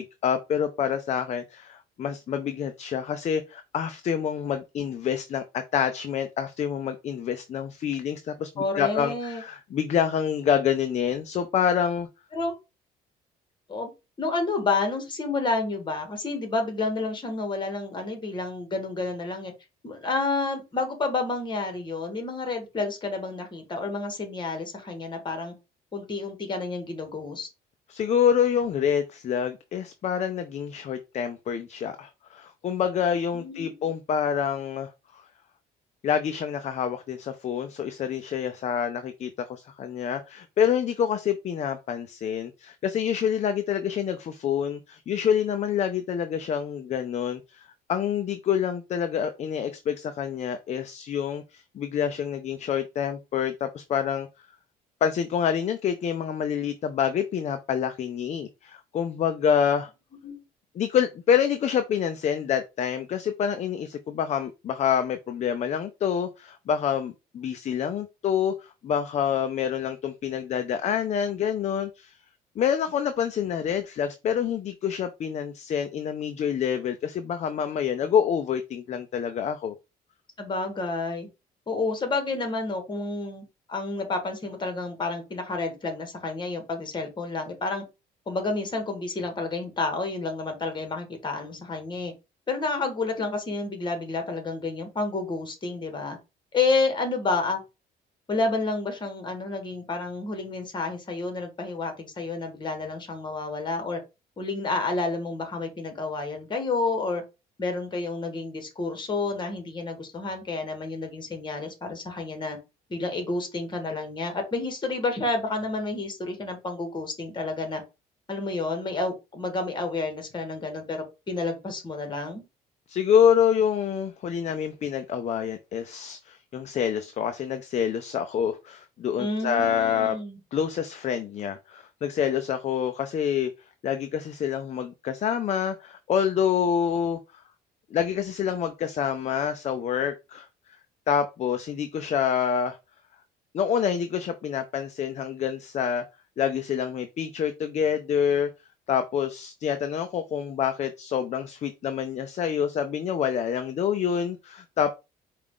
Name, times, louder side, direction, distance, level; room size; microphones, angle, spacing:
voice 1, 0.0-12.1 27.9-35.2 36.0-54.3 55.0-59.9 60.7-72.1 72.6-79.7 122.9-130.1 130.5-133.5 133.8-137.4 137.9-140.5 141.1-142.8 143.5-146.0 146.4-148.5 148.9-154.9, left 8 dB, 45° left, 0.5 m, -27 dB
voice 2, 8.6-9.4 12.3-12.5 13.7-13.9 14.2-19.5 19.8-25.5 25.9-27.5 33.3-33.9 60.2-60.4 80.4-81.3 81.7-87.8 88.3-92.1 92.5-96.2 96.5-97.6 98.3-104.0 104.4-107.2 107.6-112.6 112.9-117.8 118.3-122.4 129.2-130.4, left 3 dB, 25° left, 1.4 m, -30 dB
4.7 x 2.4 x 3.6 m
cardioid pair, 110°, 17 cm